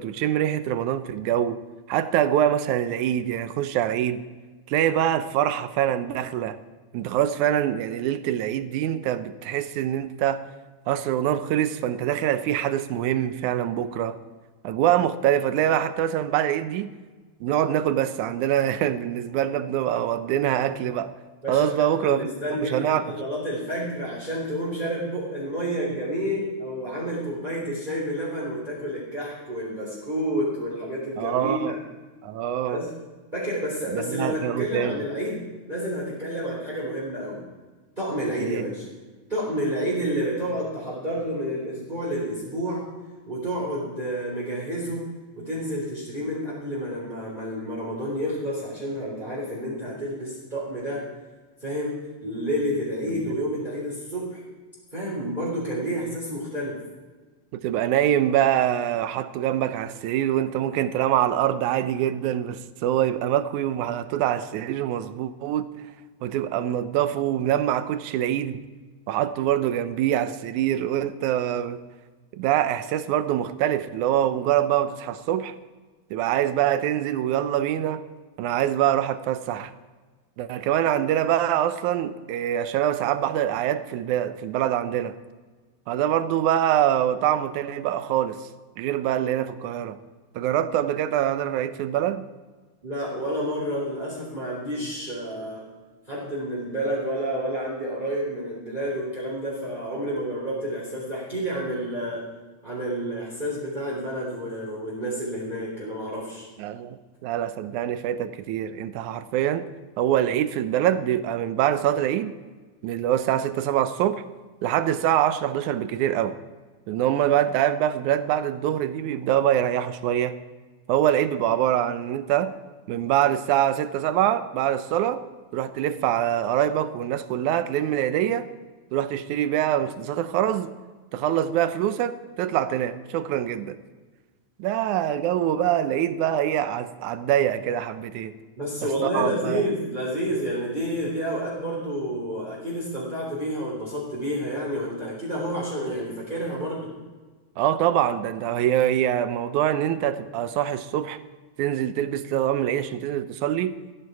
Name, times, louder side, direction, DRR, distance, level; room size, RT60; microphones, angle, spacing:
voice 1, 0.0-1.6 1.9-4.2 4.7-6.6 6.9-10.4 10.9-14.2 14.6-16.9 17.4-21.1 21.5-23.0 31.2-31.7 32.2-32.8 33.9-35.0 38.4-38.6 53.1-53.3 57.5-65.7 66.2-68.6 69.1-71.8 72.3-75.6 76.1-78.0 78.4-79.7 80.4-85.2 85.9-88.4 88.8-90.0 90.4-92.2 106.6-109.7 110.0-112.3 112.8-114.2 114.6-116.4 116.9-120.3 120.9-122.5 122.9-125.2 125.5-128.5 128.9-130.7 131.1-133.8 134.6-138.3 139.0-139.7 147.6-151.2 151.6-153.8, right 11 dB, 80° right, 12 dB, 2.1 m, -24 dB
voice 2, 22.0-31.8 32.6-32.9 33.3-37.4 38.0-38.9 39.3-42.8 43.3-45.0 45.4-51.0 51.6-54.4 54.9-56.8 92.8-95.6 96.1-102.2 102.6-106.5 138.6-146.9, equal, 15° right, -6 dB, 3.7 m, -29 dB
15.5 x 13.0 x 4.7 m, 1.3 s
omnidirectional pair, 3.6 m